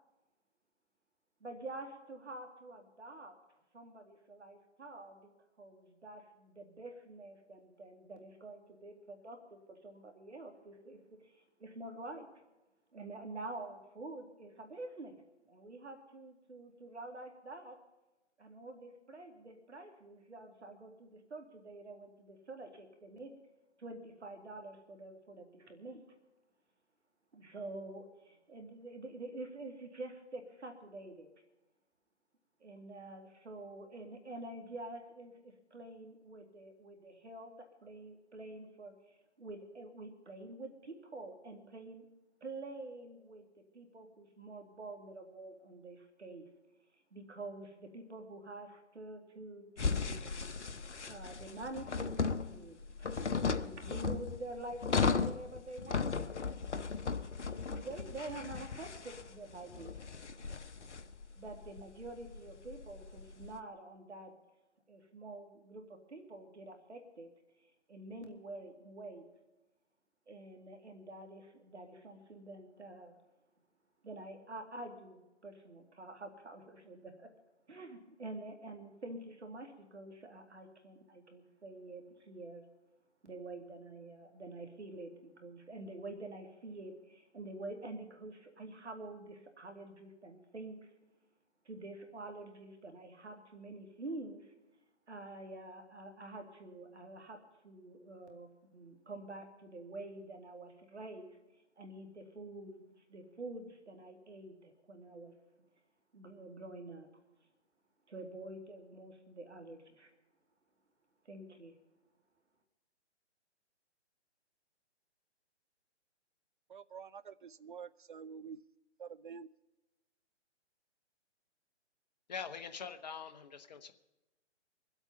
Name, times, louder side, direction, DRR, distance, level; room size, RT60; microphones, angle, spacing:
voice 1, 1.4-3.3 3.7-5.3 5.6-12.3 12.9-15.2 15.5-17.8 18.4-23.3 23.8-26.0 27.3-31.3 32.6-38.9 39.4-42.1 42.4-43.4 43.7-46.5 47.1-50.3 51.1-53.3 53.6-56.4 57.3-60.0 61.4-64.3 64.9-67.3 67.9-69.3 70.3-73.2 74.0-77.3 77.7-82.6 83.2-90.9 91.6-94.5 95.1-101.4 101.8-105.3 106.1-107.1 108.1-110.1 111.2-111.8, right 2 dB, 70° right, 5 dB, 2.5 m, -48 dB
sound 1, 49.8-63.5, left 5 dB, 75° left, 1.0 m, -36 dB
voice 2, 116.7-118.6 119.0-119.5, right 6 dB, 45° right, 16 dB, 0.5 m, -48 dB
voice 3, 122.3-123.9, left 6 dB, 35° left, 9 dB, 1.0 m, -43 dB
23.0 x 8.1 x 5.5 m, 1.0 s
figure-of-eight pair, 145°, 35 cm